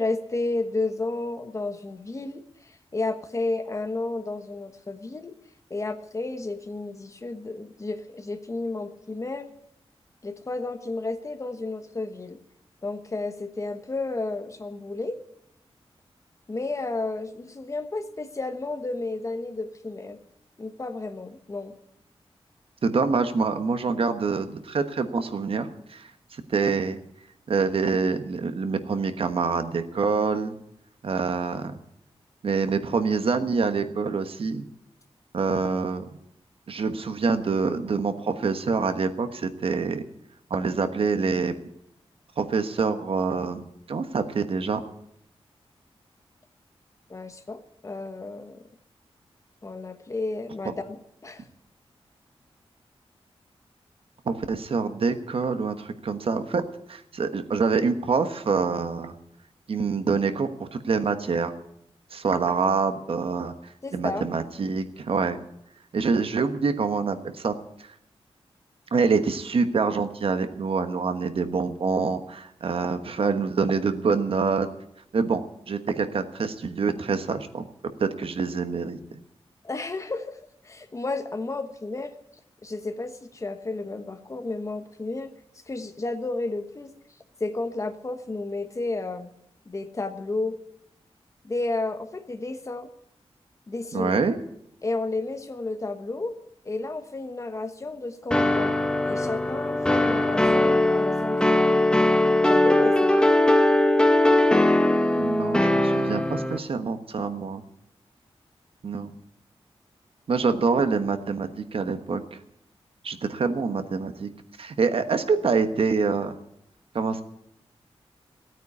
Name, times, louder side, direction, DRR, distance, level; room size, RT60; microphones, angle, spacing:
voice 1, 0.0-5.4 5.7-9.5 10.2-12.4 12.8-15.2 16.5-20.2 20.6-21.7 47.1-48.7 49.6-51.5 63.8-64.2 79.6-80.4 80.6-82.1 82.6-85.3 85.7-86.9 87.4-89.3 89.7-90.6 91.4-92.9 93.7-94.1 94.8-96.3 96.6-98.7 99.1-101.6 102.4-103.2, left 2 dB, 30° left, 8 dB, 1.2 m, -32 dB
voice 2, 22.8-26.1 26.5-27.0 27.5-30.5 31.0-31.8 32.4-34.7 35.3-36.0 36.7-40.0 40.5-41.5 42.4-44.8 54.2-56.6 56.9-59.1 59.7-61.5 62.1-65.4 65.9-67.5 67.8-67.9 68.9-74.7 75.1-77.7 78.0-79.0 93.9-94.4 105.2-107.6 108.8-109.1 110.3-112.4 113.0-114.3 114.6-116.4 116.9-117.2, right 4 dB, 65° right, 9 dB, 1.2 m, -26 dB
sound 1, 98.3-106.6, left 1 dB, 10° left, 0.9 m, -20 dB
16.0 x 9.2 x 9.6 m, 0.75 s
wide cardioid pair, 160°, 10 cm